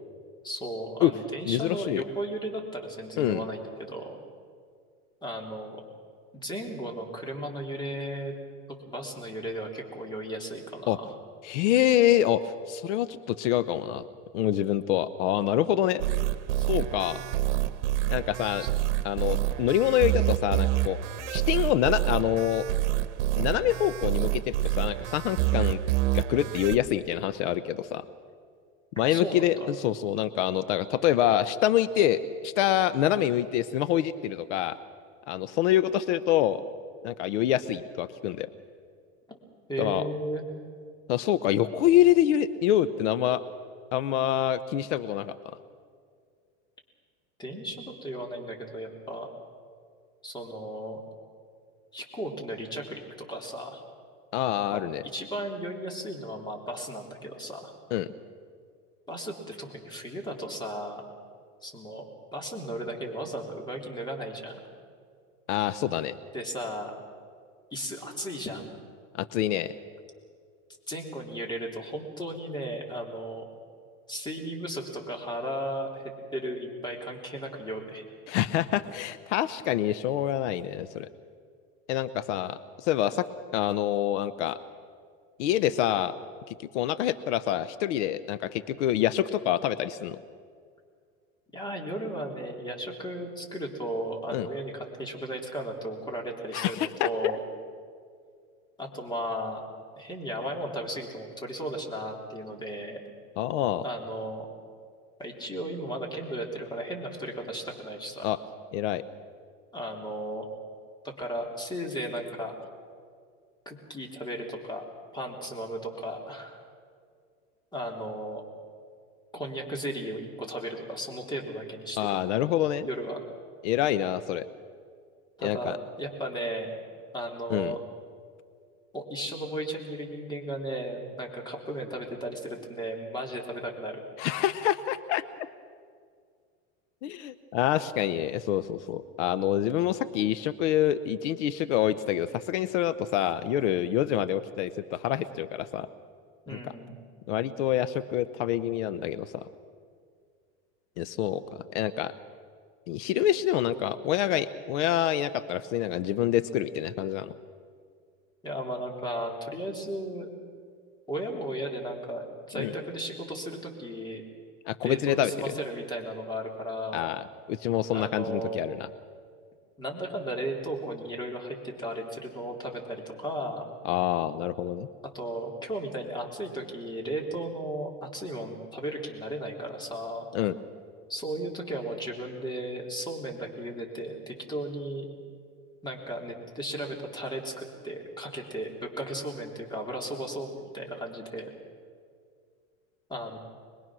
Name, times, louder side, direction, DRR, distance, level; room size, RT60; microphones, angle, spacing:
voice 1, 0.4-4.2 5.2-5.8 6.3-8.3 8.7-11.1 18.6-18.7 28.9-29.7 39.7-40.5 47.4-49.3 50.2-51.0 51.9-53.0 53.3-53.8 54.7-54.8 55.1-57.7 59.1-61.0 61.6-62.1 62.3-64.6 66.3-66.9 67.7-68.6 70.9-73.4 74.1-78.0 91.5-97.4 98.8-99.6 100.0-103.0 103.8-104.5 105.2-108.2 109.7-110.4 111.0-112.5 113.6-114.8 115.1-116.6 117.7-118.4 119.3-122.1 122.8-123.2 125.4-126.7 127.1-127.8 128.9-134.0 134.3-134.4 146.5-146.9 158.4-160.3 161.1-164.2 164.8-167.1 167.9-168.6 169.8-173.7 175.1-180.3 181.1-185.1 185.8-191.5 193.1-193.4, right 1 dB, 10° left, 1 dB, 3.2 m, -35 dB
voice 2, 1.5-2.0 3.2-3.4 10.9-11.0 11.4-14.0 14.3-16.0 16.7-17.2 18.1-18.6 19.0-21.0 21.3-22.7 23.4-25.8 26.1-28.0 29.0-34.8 35.3-36.6 37.0-38.5 39.8-40.1 41.1-43.4 43.9-45.3 54.3-55.0 57.9-58.1 65.5-66.2 69.1-69.7 78.3-81.1 81.9-83.3 83.5-84.6 85.4-86.1 86.5-90.2 94.3-94.5 96.5-97.3 103.4-103.8 108.2-108.4 108.7-109.0 122.0-122.9 123.6-124.5 125.4-125.8 127.5-127.7 134.2-135.5 137.0-145.9 146.5-146.6 147.3-149.4 151.0-151.4 151.7-152.1 152.9-157.3 162.6-162.7 164.7-165.6 166.9-168.9 173.8-174.9 180.3-180.6, left 12 dB, 80° left, 15 dB, 0.9 m, -26 dB
sound 1, 16.0-26.8, right 15 dB, 80° right, 1.1 m, -27 dB
25.0 x 21.0 x 6.2 m, 2.1 s
supercardioid pair, 135°, 35 cm